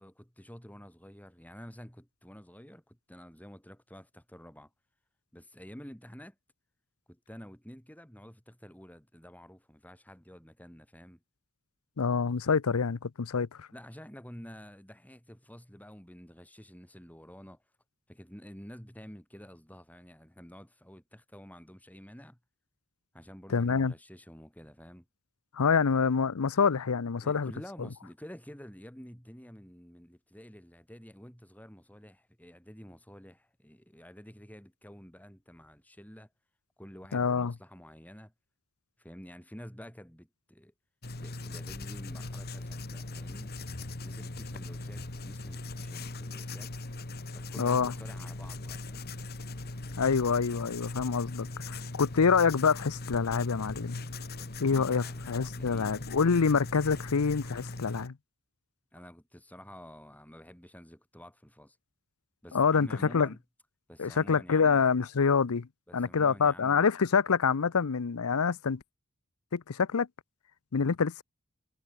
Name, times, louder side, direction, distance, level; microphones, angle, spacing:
voice 1, 0.0-4.7 5.3-6.4 7.1-11.2 13.7-17.6 18.1-22.4 23.1-25.1 27.2-36.3 36.8-38.3 39.0-40.7 41.1-43.5 44.0-46.7 47.3-49.3 54.4-56.0 58.9-61.8 62.4-63.4 63.9-64.8 65.9-66.8, equal, 5° left, 6.4 m, -49 dB
voice 2, 12.0-13.7 23.5-23.9 25.5-27.5 37.1-37.5 47.6-47.9 50.0-54.0 54.6-58.2 62.5-62.9 63.1-63.3 64.0-65.7 65.9-68.8 69.5-70.1 70.7-71.2, left 5 dB, 85° left, 0.7 m, -26 dB
Writing, 41.0-58.1, left 2 dB, 50° left, 1.7 m, -40 dB
head